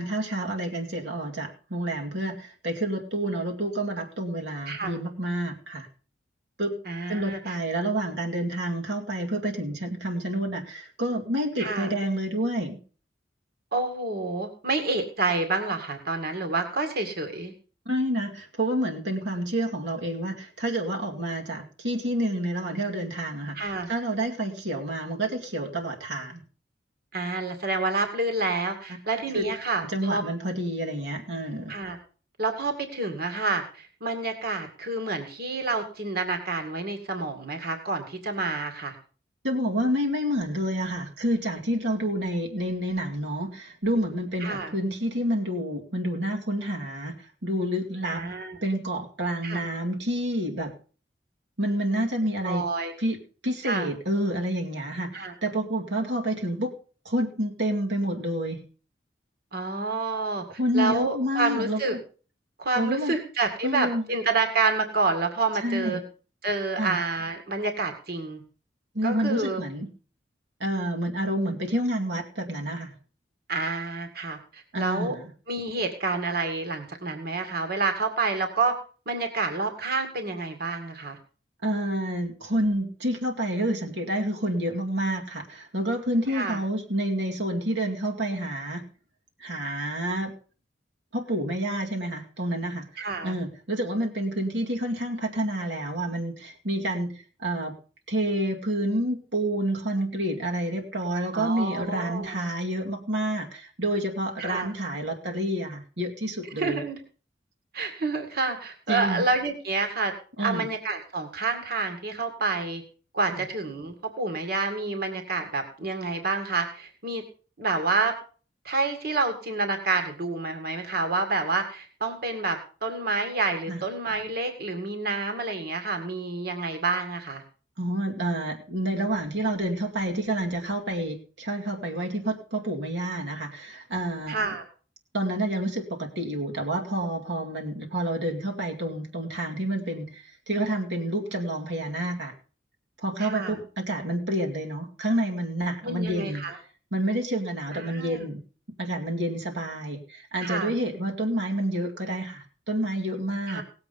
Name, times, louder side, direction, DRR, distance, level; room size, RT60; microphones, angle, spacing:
voice 1, 0.0-5.9 6.6-6.8 7.1-12.8 17.9-26.4 29.3-29.5 29.8-31.7 39.4-48.3 48.6-50.7 51.6-52.6 53.0-56.8 57.0-58.6 60.6-62.0 62.8-63.1 63.6-64.0 65.6-66.0 66.8-67.0 68.9-69.9 70.6-72.9 74.7-75.3 81.6-88.9 89.4-90.3 91.1-97.7 98.1-106.8 108.9-109.2 110.4-110.7 113.3-113.4 123.7-123.8 127.8-134.4 135.1-142.3 143.0-146.4 146.9-148.4 148.8-153.6, right 1 dB, 80° right, 1 dB, 2.2 m, -29 dB
voice 2, 6.9-7.5 11.6-11.9 13.7-17.5 23.6-23.9 27.1-30.2 31.7-32.0 32.4-39.0 44.4-44.7 48.0-48.6 49.4-49.6 52.4-52.9 53.6-53.9 55.1-55.3 59.5-60.4 60.7-62.0 62.6-66.0 66.4-68.4 69.0-69.6 73.5-75.2 75.5-78.8 79.1-81.2 86.3-86.6 93.0-93.3 101.3-102.4 104.4-104.7 106.6-107.0 107.7-110.1 110.4-112.8 113.1-117.2 117.6-118.2 118.6-127.4 134.3-134.6 143.2-143.6 145.8-146.6 147.7-148.2 150.4-150.7 153.5-153.6, right 3 dB, 60° right, 5 dB, 2.1 m, -28 dB
18.0 x 7.9 x 5.3 m, 0.38 s
head